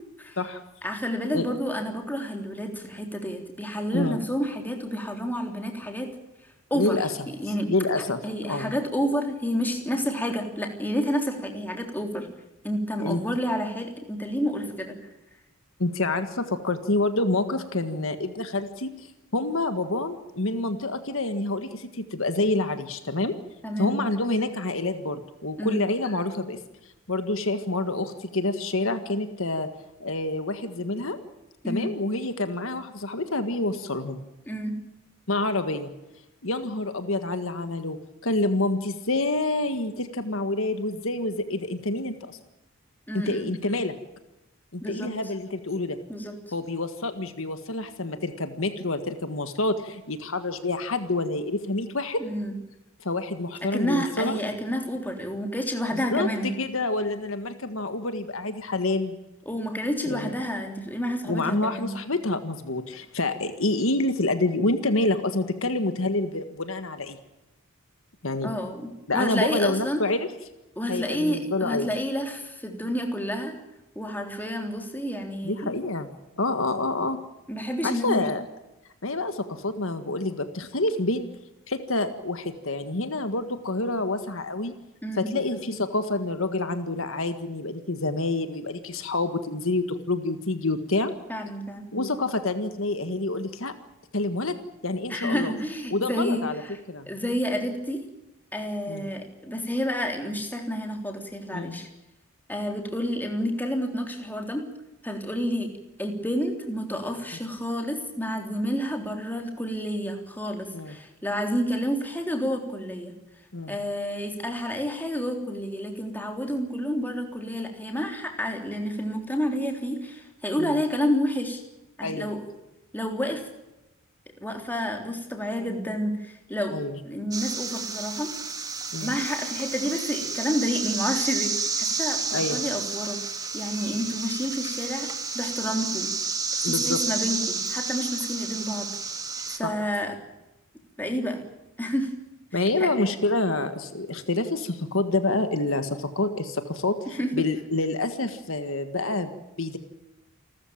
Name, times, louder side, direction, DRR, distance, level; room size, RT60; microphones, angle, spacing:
voice 1, 0.8-6.1 6.7-7.0 7.4-7.7 8.2-12.3 12.6-14.9 23.6-24.0 25.6-25.8 31.6-31.9 34.5-34.8 43.1-43.5 44.8-45.1 46.1-46.3 52.2-52.5 53.7-56.5 59.4-61.9 68.4-70.0 70.8-73.5 73.9-75.7 77.5-78.3 85.0-85.3 91.3-91.8 95.1-96.7 97.1-98.0 98.5-101.9 102.5-104.7 105.0-105.7 106.0-113.1 113.7-121.6 122.0-122.4 122.9-123.5 124.4-126.8 127.0-128.3 129.0-133.2 133.5-136.1 136.6-138.9 139.5-140.2 141.0-141.4 141.8-142.1 142.5-142.9 147.2-147.4, equal, 10° left, 3 dB, 3.5 m, -29 dB
voice 2, 6.7-7.1 7.6-8.2 8.5-8.7 13.0-13.2 15.8-23.3 23.8-26.6 27.1-29.7 30.0-31.2 31.6-34.2 35.3-35.9 36.4-38.0 38.2-42.4 43.1-43.9 44.7-46.0 46.5-52.2 53.0-54.4 55.9-59.1 60.1-60.3 61.2-67.2 68.2-68.5 69.1-70.3 70.9-71.9 75.4-76.1 76.4-77.2 77.8-78.4 79.0-81.3 81.7-84.7 85.2-91.1 91.9-93.7 94.1-94.5 94.8-95.5 95.9-96.6 96.9-97.1 98.9-99.1 101.5-101.8 110.7-111.0 113.5-113.8 120.6-120.8 122.0-122.3 126.7-127.0 128.9-129.1 132.3-132.7 136.6-137.0 139.6-139.7 142.5-149.3 149.6-149.8, left 2 dB, 65° left, 9 dB, 1.7 m, -27 dB
sound 1, 127.3-139.6, right 4 dB, 15° right, 2.3 m, -30 dB
28.5 x 14.0 x 8.9 m, 0.96 s
head